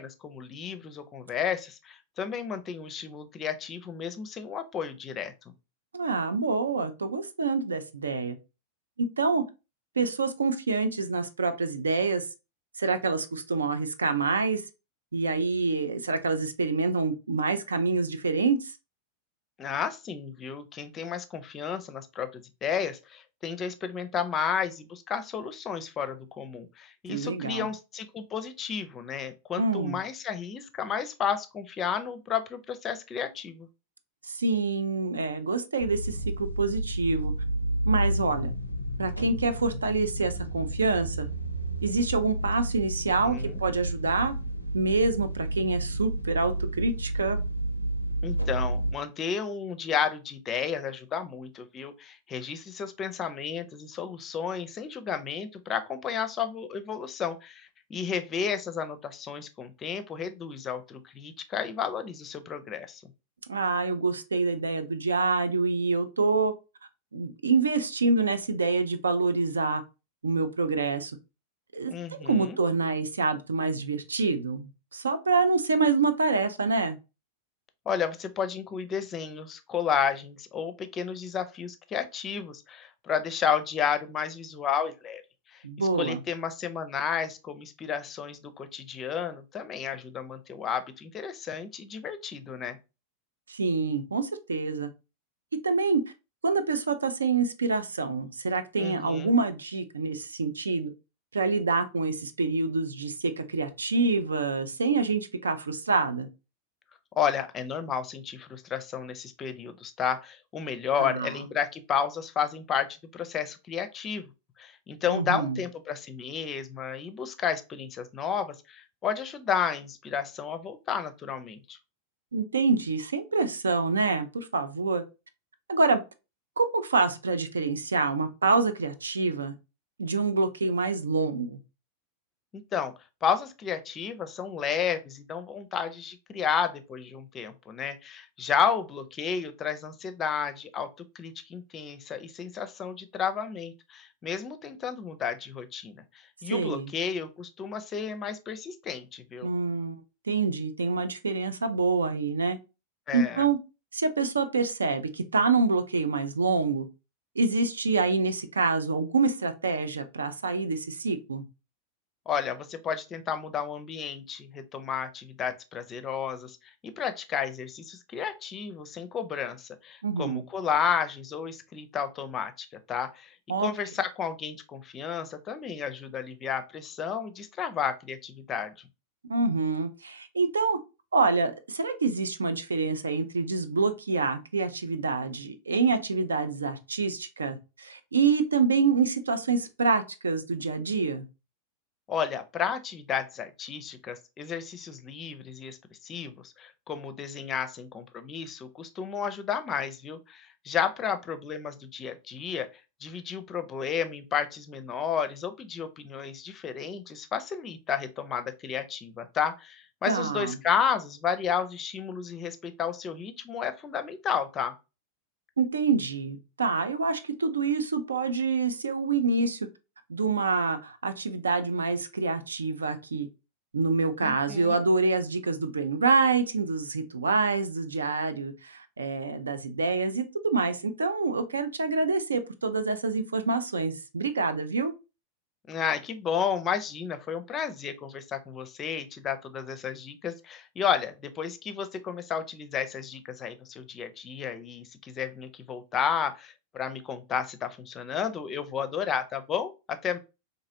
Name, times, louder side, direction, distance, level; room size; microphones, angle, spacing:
voice 1, 0.0-5.3 19.6-33.7 43.2-43.6 48.2-63.0 71.9-72.6 77.9-85.2 85.5-92.8 98.8-99.3 107.2-114.3 114.6-121.8 132.5-132.9 133.2-140.9 141.1-146.0 146.4-149.5 153.1-153.5 162.3-166.6 166.8-178.7 192.1-195.8 196.0-202.7 203.0-214.7 224.2-224.8 235.7-250.2, left 7 dB, 25° left, 0.5 m, -32 dB
voice 2, 5.9-8.4 9.0-9.4 10.0-12.3 12.8-14.6 15.1-18.7 27.1-27.7 29.6-30.0 34.3-37.3 37.9-38.5 39.0-41.3 41.8-44.4 44.7-47.4 63.5-66.5 67.1-69.8 70.2-71.1 71.7-71.9 72.2-77.0 85.6-86.2 93.5-94.9 95.6-96.0 96.4-100.9 101.3-106.3 111.0-111.3 115.1-115.6 122.3-125.0 125.7-126.0 126.6-129.5 130.0-131.6 146.5-146.9 149.4-150.0 150.3-152.6 153.1-153.6 153.9-156.9 157.4-161.5 170.0-170.4 173.5-173.7 179.3-180.8 181.1-191.2 210.1-210.6 215.6-219.6 220.1-223.3 223.7-234.9, right 4 dB, 75° right, 0.4 m, -26 dB
sound 1, 35.8-48.9, right 1 dB, 90° left, 0.4 m, -31 dB
4.0 x 2.6 x 2.7 m
figure-of-eight pair, 90°, 0 cm